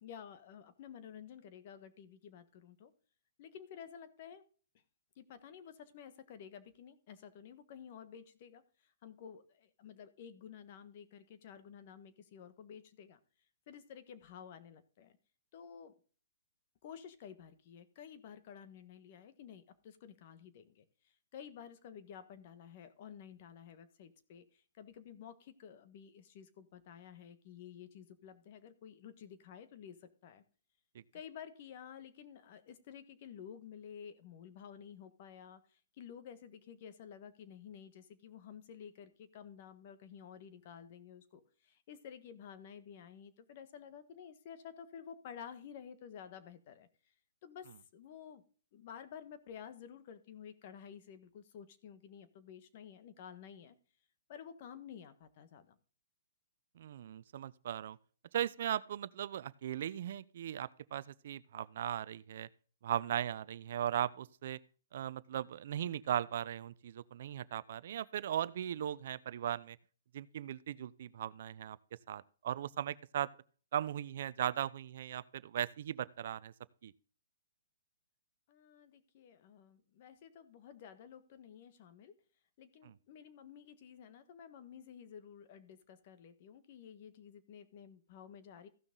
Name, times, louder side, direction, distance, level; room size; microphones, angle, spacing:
voice 1, 0.0-2.9 3.4-4.4 5.1-13.2 13.7-15.2 15.5-15.9 16.8-30.4 31.1-46.9 47.4-48.4 48.7-53.8 54.3-55.8 78.5-82.1 82.6-88.7, left 8 dB, 45° left, 1.4 m, -52 dB
voice 2, 56.8-58.0 58.3-62.5 62.8-64.6 64.9-69.8 70.1-71.8 72.1-73.3 73.7-76.5 76.8-76.9 82.8-82.9, right 10 dB, 55° right, 0.6 m, -38 dB
15.5 x 6.0 x 3.9 m
hypercardioid pair, 155°, 0 cm